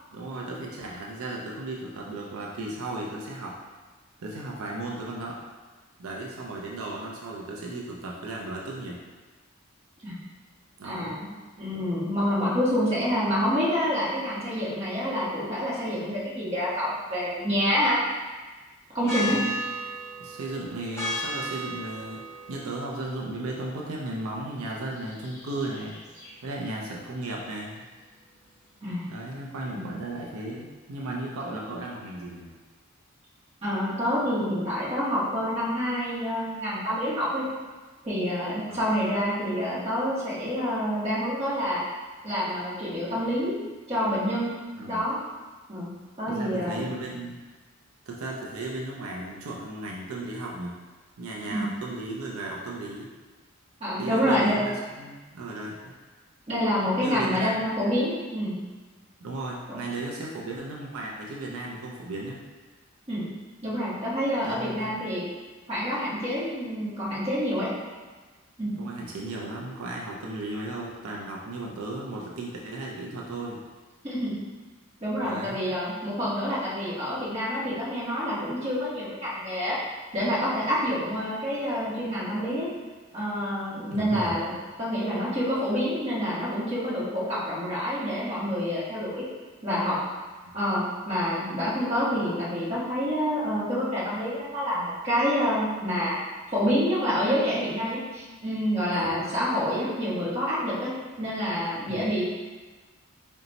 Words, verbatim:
Đúng rồi, tớ phải chạy, thành ra là tớ không đi thực tập được, và kỳ sau thì tớ sẽ học tớ sẽ học vài môn tớ còn nợ đấy, xong rồi đến đầu năm sau thì tớ sẽ đi thực tập với làm là tốt nghiệp. À, ừ, mong là mọi thứ suôn sẻ. Mà không biết á, là cái ngành xây dựng này á, là cụ thể là xây dựng về cái gì vậy cậu? Về nhà hả? Công trình hả? Xây dựng thì chắc là xây dựng về, như tớ học dân dụng thì bê tông cốt thép nền móng, nhà dân này, chung cư này, với lại nhà xưởng công nghiệp này. À. Đấy, quay một bản dân lại thế. Nhưng mà như cậu là cậu đang học ngành gì? À, tớ thì hiện tại tớ học uh, năm hai uh, ngành tâm lý học ấy. Thì uh, sau này ra thì uh, tớ sẽ uh, đang hướng tới là làm trị liệu tâm lý cho bệnh nhân. Ừ. Đó. Ừ. Tớ thì uh... thấy bên, thực ra tôi thấy bên nước ngoài chọn ngành tâm lý học này. Nhà nhà học tâm lý, người người học tâm lý. À, đúng rồi. Ở đây. Đây là một cái ngành mà đang phổ biến. Ừ. Đúng rồi, ngành đấy sẽ phổ biến ở nước ngoài, chứ Việt Nam không phổ biến nhé. Ừ, đúng rồi, tôi thấy ở Việt Nam thì khoảng đó hạn chế, còn hạn chế nhiều ấy. Ừ. Không có hạn chế nhiều lắm, có ai học tâm lý mấy đâu, toàn học như bọn tớ một kinh tế hay kỹ thuật thôi. Đúng rồi, tại vì một phần nữa là tại vì ở Việt Nam thì tớ nghe nói là cũng chưa có nhiều cái ngành nghề để mà có thể áp dụng cái chuyên ngành tâm lý, uh, nên là tôi nghĩ là nó chưa có phổ biến, nên là nó cũng chưa có được phổ cập rộng rãi để mọi người theo đuổi và học. Uh, mà bản thân tớ thì tại vì tớ thấy uh, cái vấn đề tâm lý nó là một cái uh, mà phổ biến nhất là ở giới trẻ hiện nay ấy. Um, gọi là xã hội nhiều người có áp lực ấy, nên là dễ bị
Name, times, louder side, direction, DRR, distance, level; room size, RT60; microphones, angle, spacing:
voice 1, 0.1-3.6 4.2-5.4 6.0-9.0 10.8-11.2 19.2-19.5 20.2-22.2 22.5-27.8 29.1-32.5 38.7-38.8 44.8-45.0 46.3-47.4 48.1-50.7 51.2-53.1 54.0-55.9 57.0-57.5 59.2-62.4 64.4-65.0 68.8-73.6 75.2-75.6 83.9-84.3 98.9-99.2 101.9-102.1, right 2 dB, 85° right, -2 dB, 0.5 m, -35 dB
voice 2, 10.8-18.0 18.9-19.4 28.8-29.0 29.7-29.8 33.6-37.4 38.0-41.8 42.2-43.6 43.9-44.5 44.9-45.2 45.7-45.9 46.2-46.8 51.5-51.6 53.8-54.6 56.5-58.5 59.7-59.8 63.1-63.3 63.6-65.2 65.7-67.7 68.6-68.7 74.0-74.4 75.0-79.8 80.1-82.7 83.1-84.5 84.8-89.2 89.6-90.0 90.5-96.2 96.5-100.9 101.2-102.2, equal, 30° right, -9 dB, 1.2 m, -27 dB
sound 1, 19.0-30.3, equal, 15° left, 0.6 m, -38 dB
3.9 x 2.2 x 3.9 m, 1.3 s
head